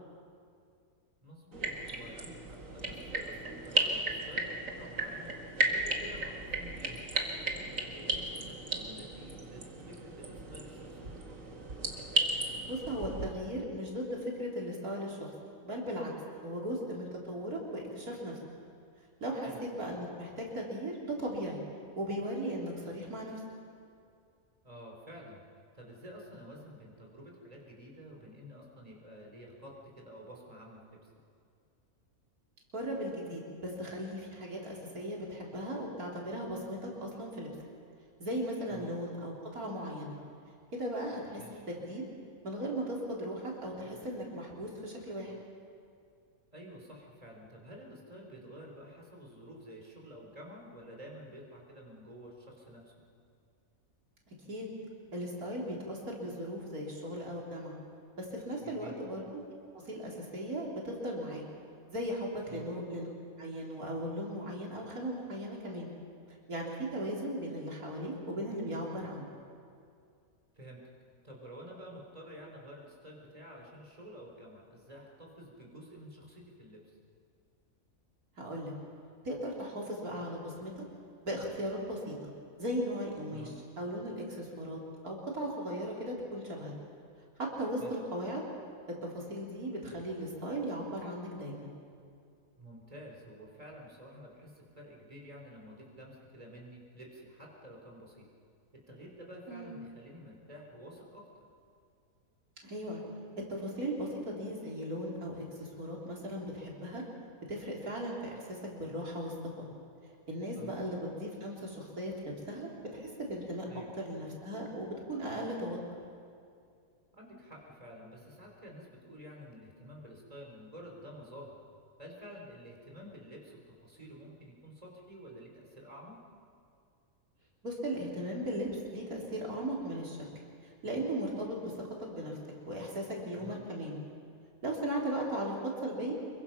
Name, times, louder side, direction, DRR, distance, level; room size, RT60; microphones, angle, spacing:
voice 1, 1.2-5.3 5.6-7.0 7.4-11.1 19.4-19.6 24.6-25.4 25.7-31.1 38.7-38.9 41.4-41.6 46.5-53.0 58.6-59.0 62.4-62.7 70.6-70.8 71.2-77.0 83.3-83.5 87.8-88.0 92.6-98.3 98.9-101.2 110.6-110.8 113.6-113.9 117.1-121.6 122.0-126.2 133.4-133.6, equal, 25° right, -1 dB, 4.0 m, -50 dB
sound 1, 1.5-13.3, right 2 dB, 60° right, 2.4 m, -35 dB
voice 2, 12.7-15.3 15.6-16.1 16.4-18.4 19.2-21.6 22.0-23.4 32.7-37.5 38.2-40.2 40.7-41.4 41.7-42.0 42.4-45.3 54.5-54.7 55.1-57.8 58.2-59.4 59.7-61.4 61.9-63.1 63.4-65.9 66.5-69.3 78.4-78.7 79.2-80.8 81.2-82.3 82.6-83.5 83.8-86.7 87.4-88.4 89.0-91.7 99.5-99.7 102.6-103.0 103.5-107.0 107.5-109.3 110.3-112.1 112.5-113.6 114.0-115.8 127.6-130.2 130.8-131.7 132.0-132.4 132.7-134.0 134.6-136.1, equal, 85° right, -3 dB, 4.0 m, -37 dB
26.5 x 23.0 x 5.9 m, 2.3 s
omnidirectional pair, 1.5 m